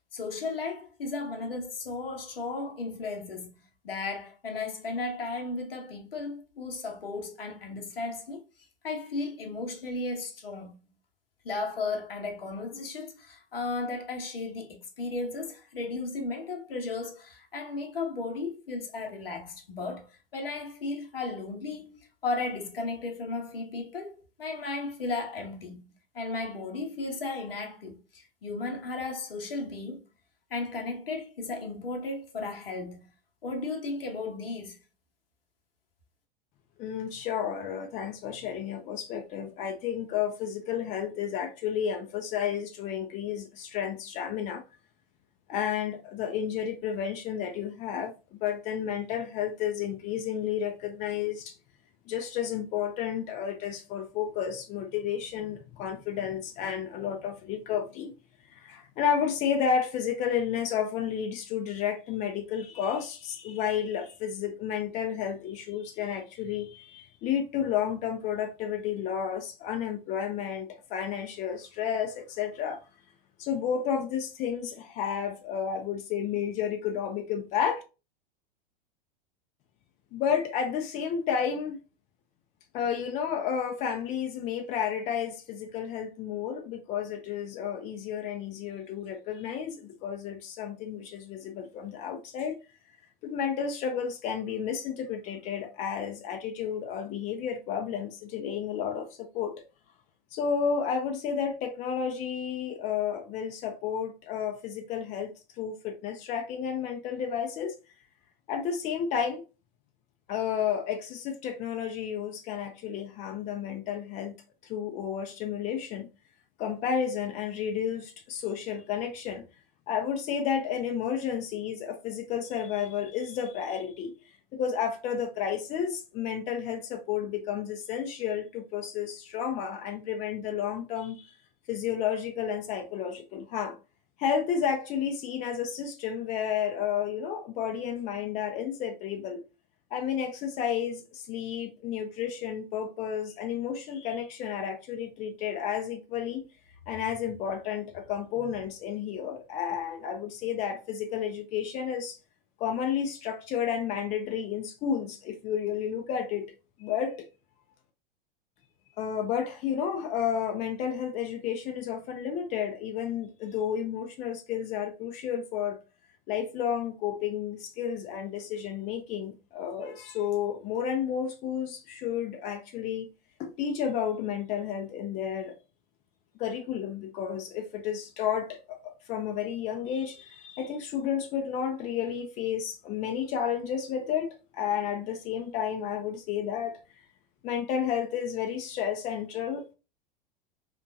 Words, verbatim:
Social life is a, one of the so strong influences that when I spend a time with the people who supports and understands me, I feel emotionally as strong laughter and a conversations uh, that I share the experiences, reduce the mental pressures, and make our body feels uh, relaxed. But when I feel uh, lonely or uh, disconnected from a few people, my mind feel uh, empty and my body feels uh, inactive. Human are a social being, and connected is uh, important for our health. What do you think about these? Mm, sure. Uh, thanks for sharing your perspective. I think uh, physical health is actually emphasized to increase strength, stamina, and the injury prevention that you have. But then mental health is increasingly recognized just as important. Uh, it is for focus, motivation, confidence, and a lot of recovery. And I would say that physical illness often leads to direct medical costs, while physic- mental health issues can actually lead to long term productivity loss, unemployment, financial stress, et cetera. So, both of these things have, uh, I would say, major economic impact. But at the same time, uh, you know, uh, families may prioritize physical health more because it is uh, easier and easier to recognize because it's something which is visible from the outside. But mental struggles can be misinterpreted as attitude or behavior problems, delaying a lot of support. So I would say that technology uh, will support uh, physical health through fitness tracking and mental devices. At the same time, uh, excessive technology use can actually harm the mental health through overstimulation, comparison, and reduced social connection. I would say that in emergencies, a physical survival is the priority because after the crisis, mental health support becomes essential to process trauma and prevent the long term physiological and psychological harm. Health is actually seen as a system where uh, you know body and mind are inseparable. I mean, exercise, sleep, nutrition, purpose, and emotional connection are actually treated as equally and as important uh, components in here. And I would say that physical education is commonly structured and mandatory in schools if you really look at it. But uh, but you know, uh, mental health education is often limited, even though emotional skills are crucial for lifelong coping skills and decision making. Uh, so, more and more schools should actually teach about mental health in their curriculum because if it is taught uh, from a very young age, I think students will not really face many challenges with it. And at the same time, I would say that mental health is very stress central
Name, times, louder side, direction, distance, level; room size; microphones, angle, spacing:
voice 1, 0.1-8.4 8.8-10.7 11.4-25.8 26.1-30.0 30.5-33.0 33.4-34.8, left 3 dB, 75° left, 0.8 m, -35 dB
voice 2, 36.8-44.6 45.5-48.1 48.4-51.5 52.1-58.1 58.5-72.8 73.4-77.8 80.1-81.8 82.7-92.6 93.2-99.6 100.3-107.7 108.5-109.4 110.3-114.4 114.6-116.1 116.6-119.4 119.9-124.1 124.5-131.3 131.7-133.8 134.2-139.4 139.9-146.4 146.9-152.2 152.6-156.5 156.8-157.3 159.0-165.8 166.3-173.1 173.4-175.6 176.4-186.8 187.4-189.7, left 8 dB, 25° left, 0.4 m, -31 dB
2.9 x 2.2 x 2.5 m
figure-of-eight pair, 90°, 29 cm